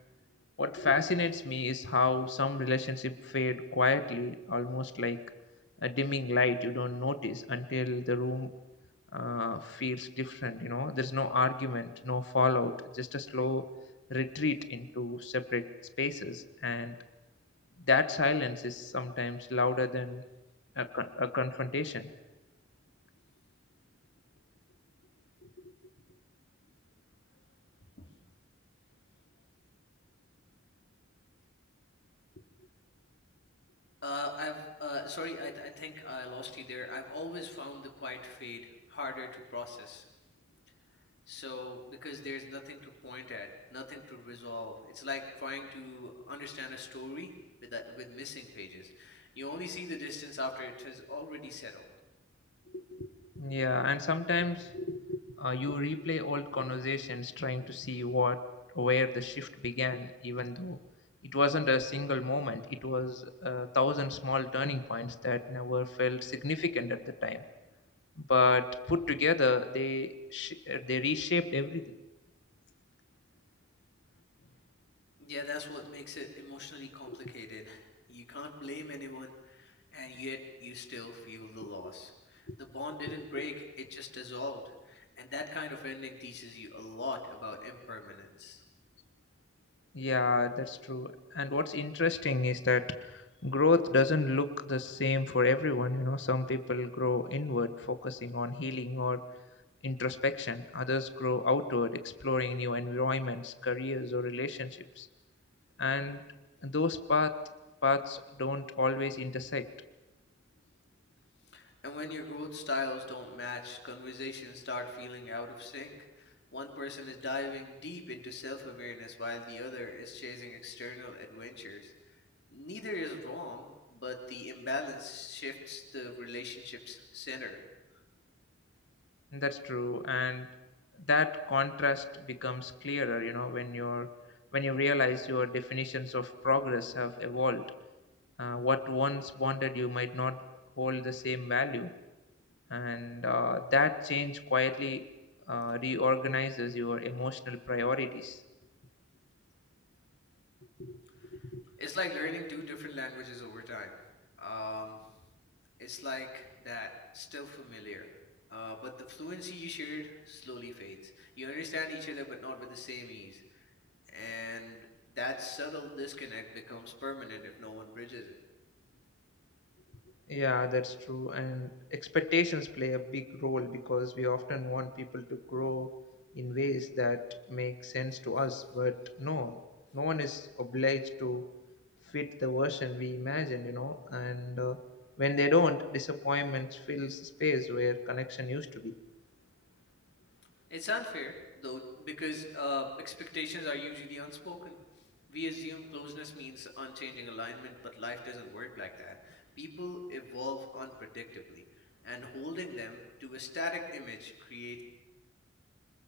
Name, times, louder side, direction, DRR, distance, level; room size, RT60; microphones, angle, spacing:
voice 1, 0.6-5.2 5.8-8.5 9.1-13.7 14.1-15.6 16.0-16.9 17.9-20.2 20.8-22.1 52.7-53.1 53.3-58.4 58.7-60.8 61.3-67.4 68.2-71.9 77.1-77.2 89.9-99.2 99.8-104.7 105.0-105.1 105.8-106.2 106.6-107.4 107.8-109.7 129.3-130.5 131.0-134.1 134.5-137.7 138.4-140.4 140.8-141.9 142.7-145.0 145.5-148.4 150.8-150.9 151.3-151.6 170.3-175.9 176.3-179.6 179.9-181.4 182.1-184.8 185.2-188.9, left 3 dB, 90° left, 12 dB, 1.5 m, -31 dB
voice 2, 34.0-38.6 38.9-40.0 41.3-47.3 47.6-51.9 75.2-88.6 111.5-122.2 122.5-127.6 151.2-151.3 151.8-154.0 154.4-155.0 155.8-156.9 157.1-158.1 158.5-163.6 164.1-168.4 190.7-204.8, left 3 dB, 65° left, 4 dB, 3.6 m, -41 dB
25.5 x 21.0 x 7.3 m, 1.0 s
head